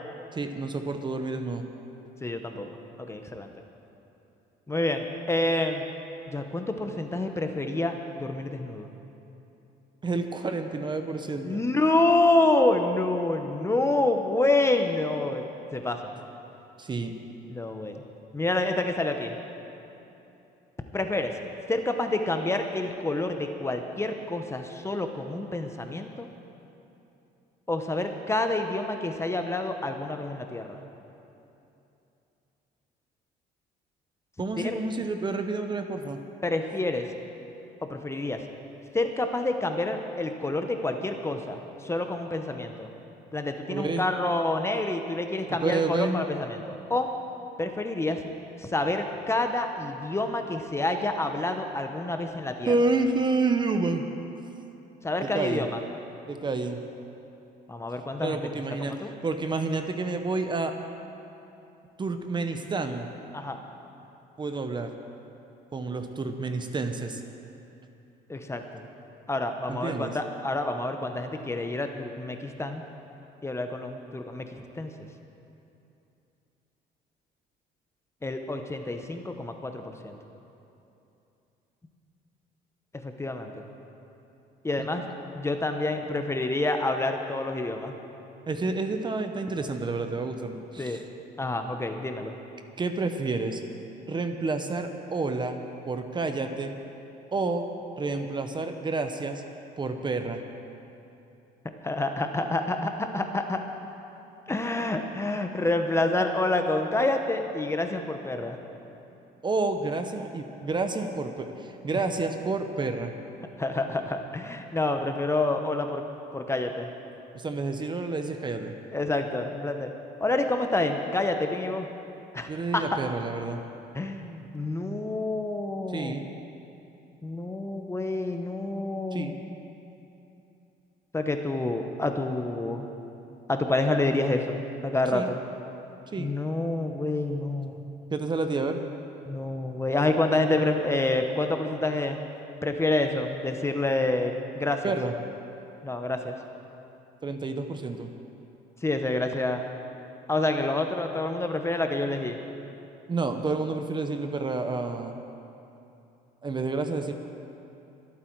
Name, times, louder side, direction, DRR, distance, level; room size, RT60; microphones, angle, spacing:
voice 1, 0.3-1.7 10.0-11.6 16.8-17.1 34.4-36.2 43.7-44.0 45.6-46.2 52.7-54.1 55.2-55.7 56.3-56.8 58.2-60.7 62.0-63.1 64.4-64.9 65.7-67.2 69.7-70.2 88.5-91.0 92.8-93.6 94.1-96.7 97.3-97.6 98.0-99.4 99.8-100.4 109.4-113.1 117.3-118.7 122.5-123.6 125.9-126.2 129.1-129.3 135.1-135.3 136.1-136.3 138.1-138.8 144.8-145.1 147.2-148.1 153.1-155.1 156.4-157.1, right 3 dB, 25° right, 7 dB, 0.8 m, -29 dB
voice 2, 2.2-2.8 3.1-3.5 4.7-5.9 6.3-8.9 11.4-15.4 15.7-16.1 17.5-18.0 18.3-19.3 20.9-21.3 21.7-26.3 27.7-30.7 34.6-34.8 36.4-37.1 37.8-38.4 38.9-42.9 43.3-47.1 47.6-48.2 48.6-52.7 55.0-55.8 57.7-58.4 58.9-59.1 63.3-63.6 68.3-68.6 69.3-72.8 73.4-74.9 78.2-80.2 83.0-83.5 84.6-85.0 85.3-88.0 90.8-91.0 91.4-92.3 101.8-103.6 104.5-108.6 113.6-116.0 116.3-116.9 118.9-119.9 120.2-121.9 122.3-122.8 123.9-126.1 127.2-129.3 131.1-132.9 133.5-135.4 136.2-137.9 139.2-142.2 142.6-144.9 145.8-146.3 148.8-149.7 150.3-152.4, left 2 dB, 15° left, 5 dB, 0.9 m, -28 dB
23.5 x 8.5 x 4.6 m, 2.9 s
cardioid pair, 110°, 17 cm